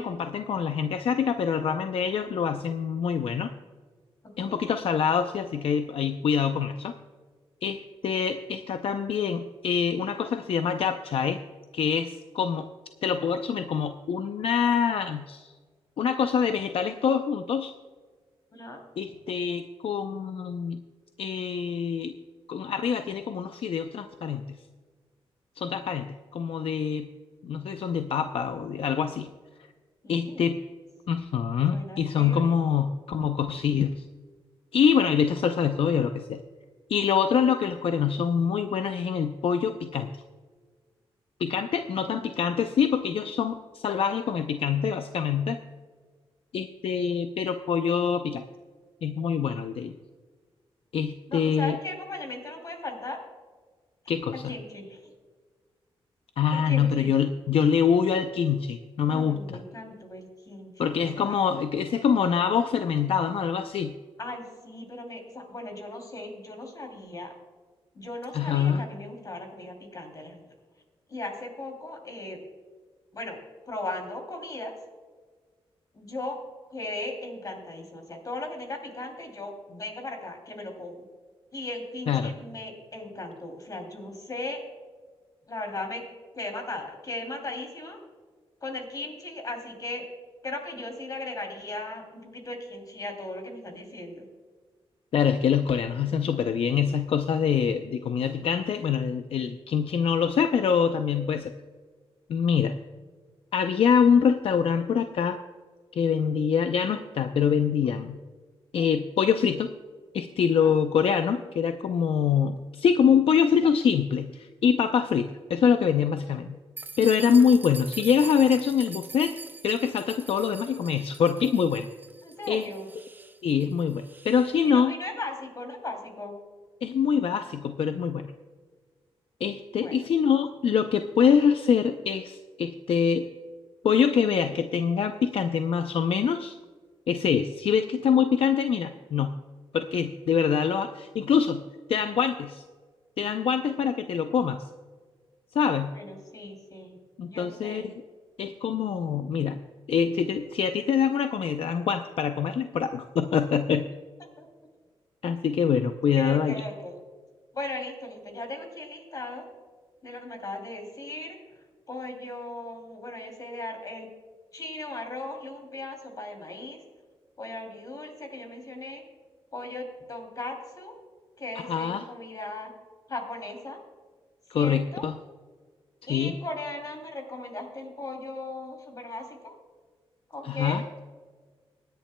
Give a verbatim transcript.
comparten con la gente asiática, pero el ramen de ellos lo hacen muy bueno. Es un poquito salado, sí, así que hay, hay cuidado con eso. Este, está también eh, una cosa que se llama japchae, que es como, te lo puedo resumir, como una, una cosa de vegetales todos juntos, este, con, eh, con arriba tiene como unos fideos transparentes. Son transparentes, como de, no sé si son de papa o de algo así. Este, uh-huh, y son como, como cocidos. Y bueno, y le echas salsa de soya o lo que sea. Y lo otro en lo que los coreanos son muy buenos es en el pollo picante. Picante, no tan picante, sí, porque ellos son salvajes con el picante, básicamente. Este, pero pollo picante. Es muy bueno el de ellos. Este... ¿Sabes qué acompañamiento no puede faltar? ¿Qué cosa? El kimchi. Ah, el no, kimchi. Pero yo, yo le huyo al kimchi. No me gusta. Porque es como, ese es como nabo fermentado, ¿no? Algo así. Ay, sí, pero me, o sea, bueno, yo no sé, yo no sabía, yo no sabía Ajá. que a mí me gustaba la comida picante, Alejandro. Y hace poco, eh, bueno, probando comidas, yo quedé encantadísima. O sea, todo lo que tenga picante, yo venga para acá, que me lo como. Y el kimchi Claro. me encantó. O sea, yo no sé, la verdad me quedé matada, quedé matadísima con el kimchi, así que creo que yo sí le agregaría un poquito de kimchi a todo lo que me están diciendo. Claro, es que los coreanos hacen súper bien esas cosas de, de comida picante. Bueno, el, el kimchi no lo sé, pero también puede ser. Mira, había un restaurante por acá que vendía, ya no está, pero vendían eh, pollo frito, estilo coreano, que era como, sí, como un pollo frito simple, y papas fritas. Eso es lo que vendían básicamente. Pero eran muy buenos. Si llegas a ver eso en el buffet, creo que saltate todo lo demás y come eso, porque es muy bueno. ¿En serio? Eh, sí, es muy bueno. Pero si no... No, y no es básico, no es básico. Es muy básico, pero es muy bueno. Este, bueno. Y si no, lo que puedes hacer es, este, pollo que veas que tenga picante más o menos, ese es. Si ves que está muy picante, mira, no. Porque de verdad lo... Incluso te dan guantes. Te dan guantes para que te lo comas. ¿Sabes? Bueno, sí, sí. Entonces... Es como, mira, eh, si, te, si a ti te dan una comida y te dan guantes para comerles, por algo. Así que bueno, cuidado ahí. Bueno, listo, listo. Ya tengo aquí el listado de lo que me acabas de decir. Pollo, bueno, yo sé de el chino, arroz, lumpia, sopa de maíz, pollo agridulce que yo mencioné, pollo tonkatsu, que es Ajá. comida japonesa. ¿cierto? Correcto. Sí. Y coreana me recomendaste el pollo súper básico. ¿Con qué? Ajá.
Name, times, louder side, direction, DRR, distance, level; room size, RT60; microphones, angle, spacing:
voice 1, 0.0-3.5 4.4-6.9 7.6-11.4 11.7-12.7 13.0-15.5 16.0-17.7 19.0-20.8 21.2-22.1 22.5-24.5 25.6-27.1 27.4-29.3 30.1-30.6 31.1-34.0 34.7-36.4 36.9-40.1 41.4-45.6 46.5-48.4 49.0-49.9 50.9-51.7 54.1-54.5 56.4-59.6 60.8-63.9 68.3-68.8 82.1-82.3 95.1-101.5 102.3-102.7 103.5-105.4 105.9-108.2 108.7-109.7 110.1-116.5 117.0-119.3 119.6-121.9 122.5-122.7 123.4-124.9 126.8-128.3 129.4-133.2 133.8-136.6 137.1-139.3 139.7-141.6 141.9-142.6 143.2-144.7 145.5-145.9 147.2-147.9 148.4-149.6 149.9-153.9 155.2-156.6 171.6-172.0 174.5-175.2 176.1-176.3 180.4-180.8, left 7 dB, 70° left, 8 dB, 0.5 m, -25 dB
voice 2, 4.2-4.8 18.5-18.8 30.0-30.4 31.7-32.6 42.0-42.3 51.3-53.2 54.3-55.1 56.5-57.1 59.1-61.4 64.2-67.3 67.9-70.4 71.1-72.4 73.1-73.4 73.7-74.7 75.9-76.4 76.7-81.0 81.5-84.6 85.5-86.0 86.3-88.0 88.6-90.1 90.4-94.3 110.6-110.7 122.2-122.9 124.6-126.4 129.8-130.0 145.9-147.0 147.3-147.9 154.4-154.5 156.1-156.9 157.5-159.5 160.0-161.4 161.9-164.1 164.5-166.8 167.4-169.0 169.5-171.0 171.4-172.7 173.1-173.8 174.5-175.0 176.1-179.6 180.3-180.8, left 2 dB, 35° left, 3 dB, 2.8 m, -37 dB
sound 1, 116.8-124.5, right 3 dB, 20° right, 0.4 m, -44 dB
24.5 x 10.5 x 2.2 m, 1.5 s
wide cardioid pair, 130°, 10 cm